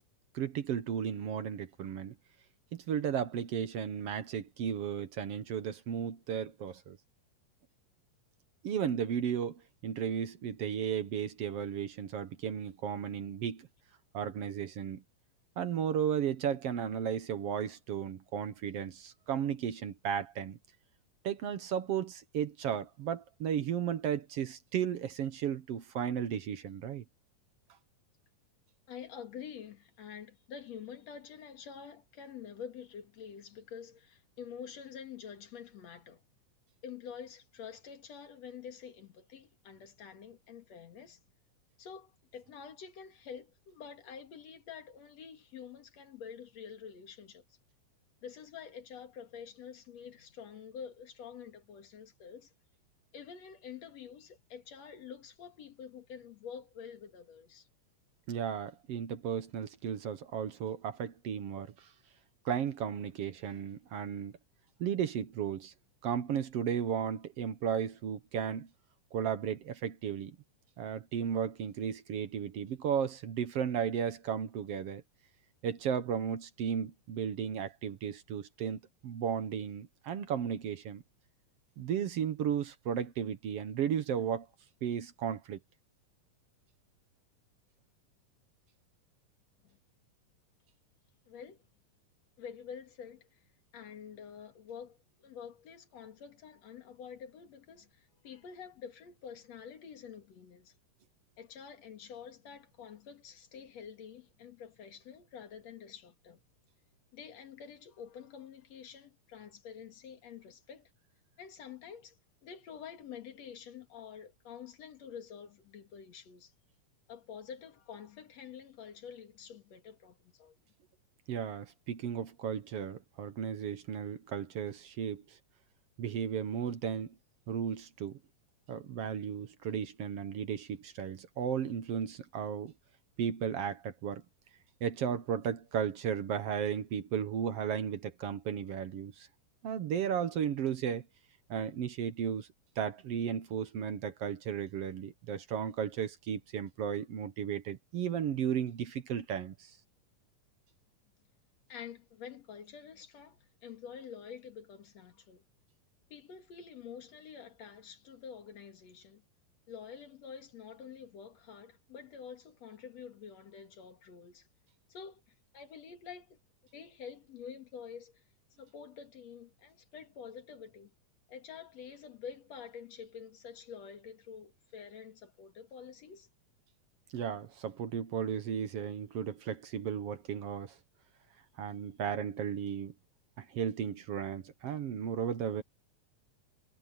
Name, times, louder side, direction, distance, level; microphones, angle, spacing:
voice 1, 0.3-2.1 2.7-7.0 8.6-13.7 14.1-15.0 15.6-20.6 21.2-27.0 58.3-61.9 62.5-64.3 64.8-65.7 66.0-68.7 69.1-70.4 70.8-75.0 75.6-81.0 81.8-84.5 84.8-85.6 121.3-125.2 126.0-127.2 127.5-128.2 128.7-132.7 133.2-134.2 134.8-139.3 139.6-141.1 141.5-142.5 142.8-149.7 177.1-180.7 181.6-182.9 183.4-185.6, right 8 dB, 60° right, 1.8 m, -34 dB
voice 2, 28.9-36.2 36.8-41.2 41.8-47.4 48.2-52.5 53.1-57.7 89.6-89.8 91.3-91.7 92.4-93.4 93.7-100.8 101.4-106.4 107.1-110.9 111.4-112.2 112.4-116.5 117.1-120.5 151.7-155.4 156.1-159.2 159.7-164.5 164.9-166.4 166.7-168.2 168.6-170.9 171.3-176.3, left 7 dB, 55° left, 3.0 m, -48 dB
omnidirectional pair, 3.8 m